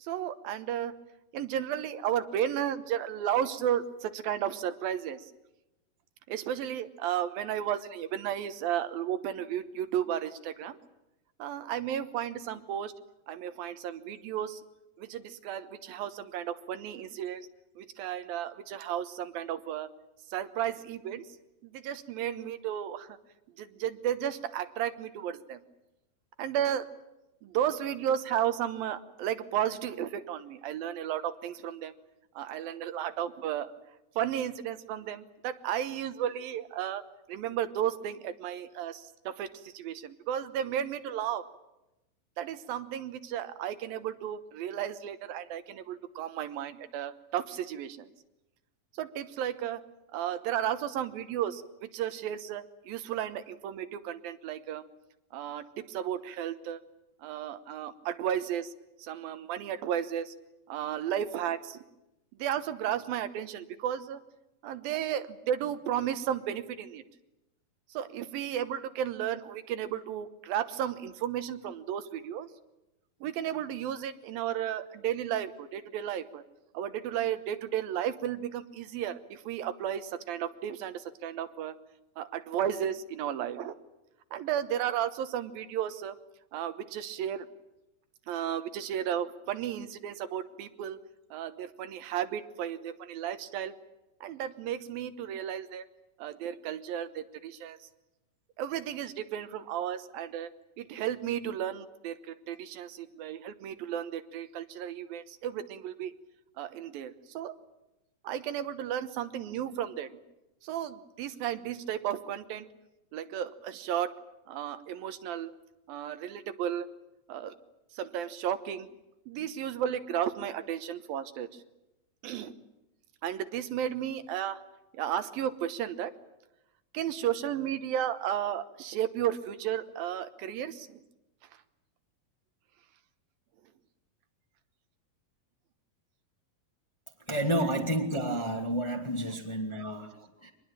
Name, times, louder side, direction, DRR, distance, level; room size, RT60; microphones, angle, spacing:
voice 1, 0.0-0.9 1.3-5.2 6.3-10.8 11.4-12.9 13.3-14.6 15.0-17.4 17.8-19.9 20.3-21.2 21.7-23.1 23.6-25.6 26.4-26.9 27.4-31.9 32.4-33.7 34.2-37.0 37.3-41.5 42.4-48.1 49.0-49.8 50.1-54.9 55.3-56.8 57.2-58.7 59.0-60.3 60.7-61.8 62.4-64.2 64.6-67.0 67.9-72.5 73.2-76.4 76.7-81.8 82.2-83.7 84.3-86.2 86.5-87.5 88.3-91.0 91.3-93.7 94.2-95.9 96.2-97.8 98.6-100.5 100.8-106.1 106.6-107.6 108.2-110.1 110.6-112.7 113.1-114.2 114.5-115.5 115.9-116.9 117.3-117.5 117.9-118.9 119.3-121.6 122.2-122.6 123.2-124.6 124.9-126.1 126.9-131.0 139.7-139.8, right 10 dB, 80° right, 11 dB, 2.9 m, -33 dB
voice 2, 137.3-140.5, right 1 dB, 10° left, 3 dB, 1.7 m, -30 dB
25.0 x 20.5 x 8.8 m, 0.93 s
omnidirectional pair, 4.2 m